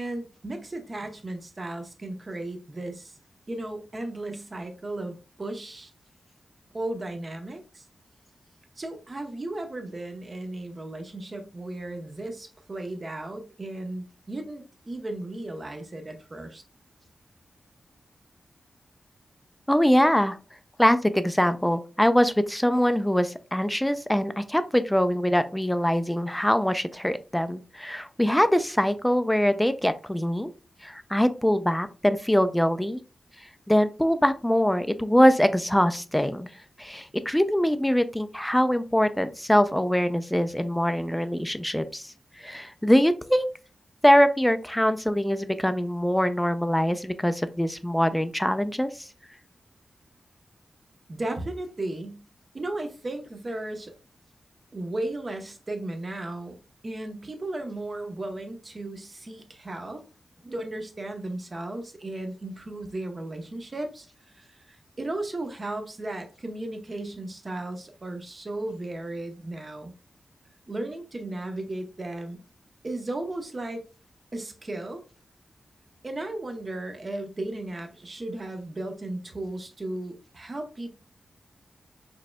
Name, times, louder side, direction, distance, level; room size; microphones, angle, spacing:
voice 1, 0.0-3.1 3.5-5.9 6.7-7.9 8.8-16.6 51.1-52.2 52.5-53.9 54.7-56.6 56.8-60.0 60.4-69.9 70.7-72.4 72.8-73.8 74.3-75.0 76.0-80.9, right 2 dB, 40° right, 0.9 m, -35 dB
voice 2, 19.7-20.4 20.8-30.5 30.8-33.0 33.7-36.5 36.8-43.5 44.0-49.1, equal, 5° left, 0.4 m, -23 dB
4.8 x 3.2 x 2.2 m
cardioid pair, 60°, 0 cm